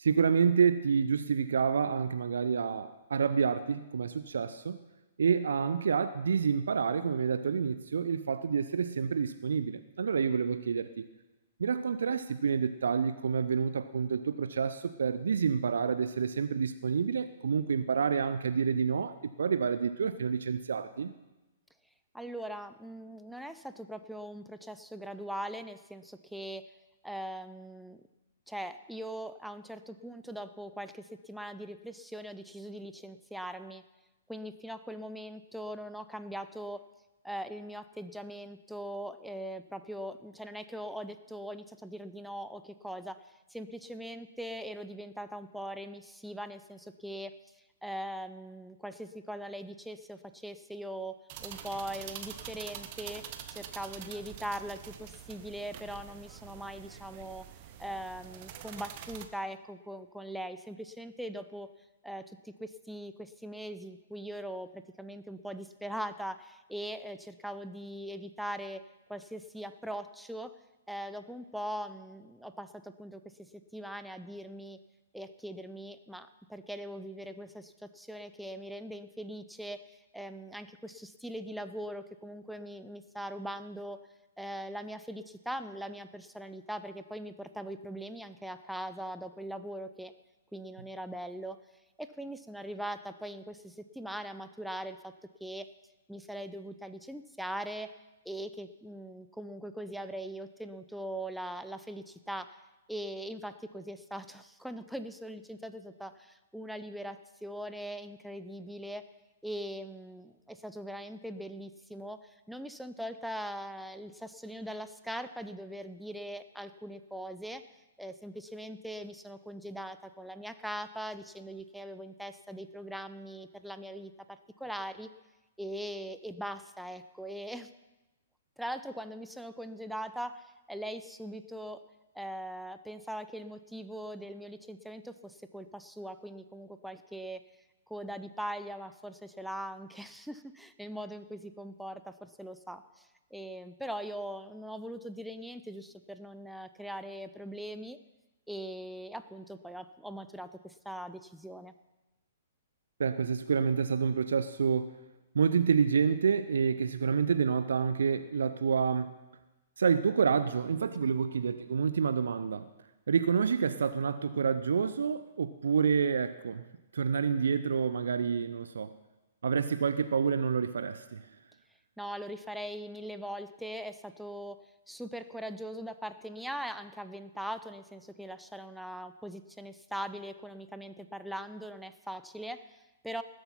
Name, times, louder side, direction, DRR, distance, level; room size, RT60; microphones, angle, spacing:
voice 1, 0.0-4.8 5.2-11.0 11.6-21.1 153.0-154.9 155.3-159.1 159.8-162.7 163.1-166.6 166.9-168.9 169.4-171.3, right 6 dB, 60° right, 12 dB, 0.6 m, -28 dB
voice 2, 22.1-26.6 27.0-28.0 28.5-33.8 34.3-36.8 37.2-43.2 43.5-47.3 47.8-51.1 51.4-53.2 53.5-57.4 57.8-61.7 62.0-68.8 69.1-70.5 70.9-74.8 75.1-84.0 84.4-90.1 90.5-91.6 92.0-95.1 95.4-95.7 96.1-97.9 98.2-102.6 102.9-109.0 109.4-117.6 118.0-125.1 125.6-127.7 128.6-131.8 132.1-137.4 137.9-148.0 148.5-151.7 172.0-174.6 174.9-183.2, equal, ahead, 9 dB, 0.6 m, -41 dB
sound 1, 51.3-59.3, right 10 dB, 35° right, 1.0 m, -46 dB
19.5 x 8.0 x 5.7 m, 1.0 s
figure-of-eight pair, 115°, 0 cm